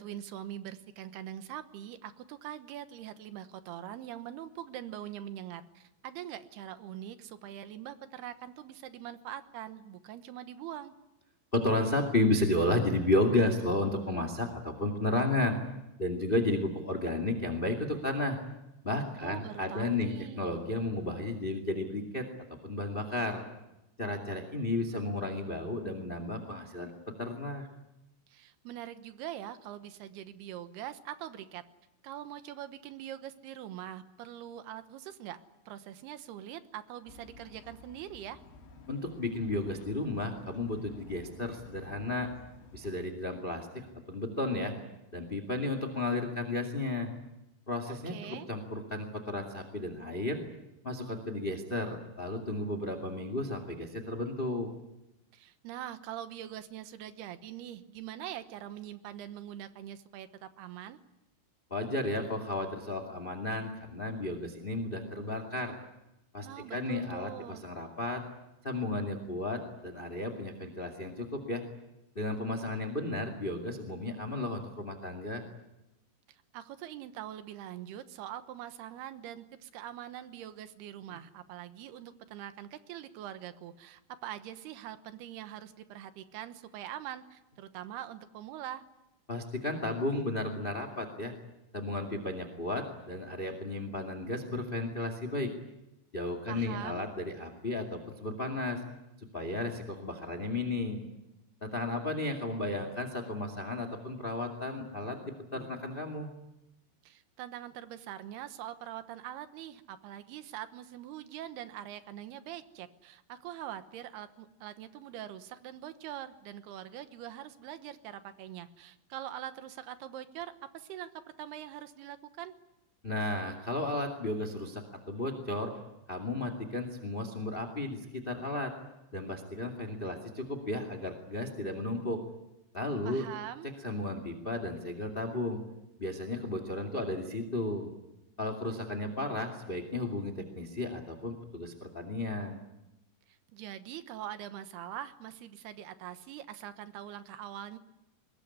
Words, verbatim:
Bantuin suami bersihkan kandang sapi, aku tuh kaget lihat limbah kotoran yang menumpuk dan baunya menyengat. Ada nggak cara unik supaya limbah peternakan tuh bisa dimanfaatkan, bukan cuma dibuang? Kotoran sapi bisa diolah jadi biogas loh untuk memasak ataupun penerangan. Dan juga jadi pupuk organik yang baik untuk tanah. Oh, Bahkan baru ada tahu nih nih. teknologi yang mengubahnya jadi, jadi briket ataupun bahan bakar. Cara-cara ini bisa mengurangi bau dan menambah penghasilan peternak. Menarik juga ya kalau bisa jadi biogas atau briket. Kalau mau coba bikin biogas di rumah, perlu alat khusus nggak? Prosesnya sulit atau bisa dikerjakan sendiri ya? Untuk bikin biogas di rumah, kamu butuh digester sederhana, bisa dari drum plastik ataupun beton ya, dan pipa nih untuk mengalirkan gasnya. Prosesnya Oke. cukup campurkan kotoran sapi dan air, masukkan ke digester, lalu tunggu beberapa minggu sampai gasnya terbentuk. Nah, kalau biogasnya sudah jadi nih, gimana ya cara menyimpan dan menggunakannya supaya tetap aman? Wajar ya kalau khawatir soal keamanan karena biogas ini mudah terbakar. Oh, Pastikan betul nih alat tuh. dipasang rapat, sambungannya kuat, dan area punya ventilasi yang cukup ya. Dengan pemasangan yang benar, biogas umumnya aman loh untuk rumah tangga. Aku tuh ingin tahu lebih lanjut soal pemasangan dan tips keamanan biogas di rumah, apalagi untuk peternakan kecil di keluargaku. Apa aja sih hal penting yang harus diperhatikan supaya aman, terutama untuk pemula? Pastikan tabung benar-benar rapat ya, tabungan pipanya kuat, dan area penyimpanan gas berventilasi baik. Jauhkan nih alat Paham? dari api ataupun sumber panas, supaya resiko kebakarannya minim. Tantangan apa nih yang kamu bayangkan saat pemasangan ataupun perawatan alat di peternakan kamu? Tantangan terbesarnya soal perawatan alat nih, apalagi saat musim hujan dan area kandangnya becek. Aku khawatir alat alatnya tuh mudah rusak dan bocor, dan keluarga juga harus belajar cara pakainya. Kalau alat rusak atau bocor, apa sih langkah pertama yang harus dilakukan? Nah, kalau alat biogas rusak atau bocor, kamu matikan semua sumber api di sekitar alat dan pastikan ventilasi cukup ya agar gas tidak menumpuk. Lalu, Paham? cek sambungan pipa dan segel tabung. Biasanya kebocoran tuh ada di situ. Kalau kerusakannya parah, sebaiknya hubungi teknisi ataupun petugas pertanian. Jadi kalau ada masalah masih bisa diatasi asalkan tahu langkah awalnya.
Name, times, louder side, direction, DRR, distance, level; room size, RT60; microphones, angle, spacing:
voice 1, 0.0-10.9 19.2-20.5 28.3-31.6 32.0-35.4 35.7-38.4 48.1-48.5 55.3-61.0 66.4-67.7 76.3-88.8 96.5-97.1 107.0-122.5 133.1-133.7 143.5-147.8, right 11 dB, 75° right, 11 dB, 2.9 m, -43 dB
voice 2, 11.5-15.5 16.0-18.4 18.8-23.4 24.0-26.9 27.2-27.7 38.9-42.3 42.7-44.7 45.1-47.1 47.7-50.4 50.8-54.7 61.7-65.8 66.3-68.2 68.6-71.6 72.1-75.4 89.3-91.3 91.7-95.5 96.1-98.8 99.3-101.1 101.6-106.3 123.0-125.7 126.1-128.7 129.1-132.2 132.7-133.2 133.8-135.6 136.0-137.9 138.4-142.6, left 2 dB, 25° left, 7 dB, 1.2 m, -33 dB
sound 1, 37.1-43.1, left 4 dB, 80° left, 5.7 m, -52 dB
23.0 x 20.5 x 9.8 m, 0.92 s
omnidirectional pair, 5.1 m